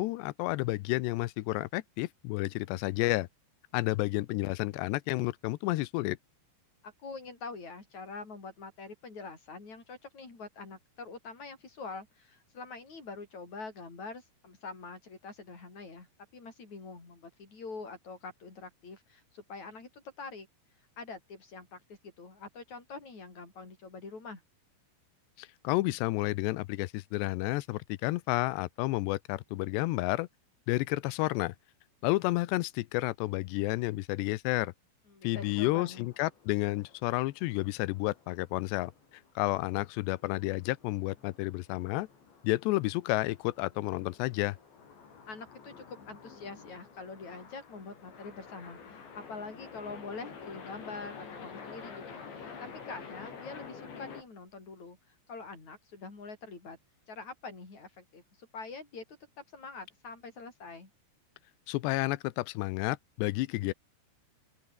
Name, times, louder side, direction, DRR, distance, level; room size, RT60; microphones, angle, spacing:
voice 1, 0.0-3.3 3.7-6.2 25.4-30.3 30.7-31.5 32.0-34.7 35.2-42.1 42.4-44.6 61.7-63.7, left 19 dB, 85° left, 2.6 m, -31 dB
voice 2, 6.8-16.1 16.3-20.5 21.0-24.4 35.1-36.1 45.3-56.8 57.1-59.0 59.5-60.9, left 4 dB, 35° left, 7.8 m, -45 dB
sound 1, 35.4-54.2, left 5 dB, 65° left, 8.2 m, -49 dB
open air
omnidirectional pair, 5.7 m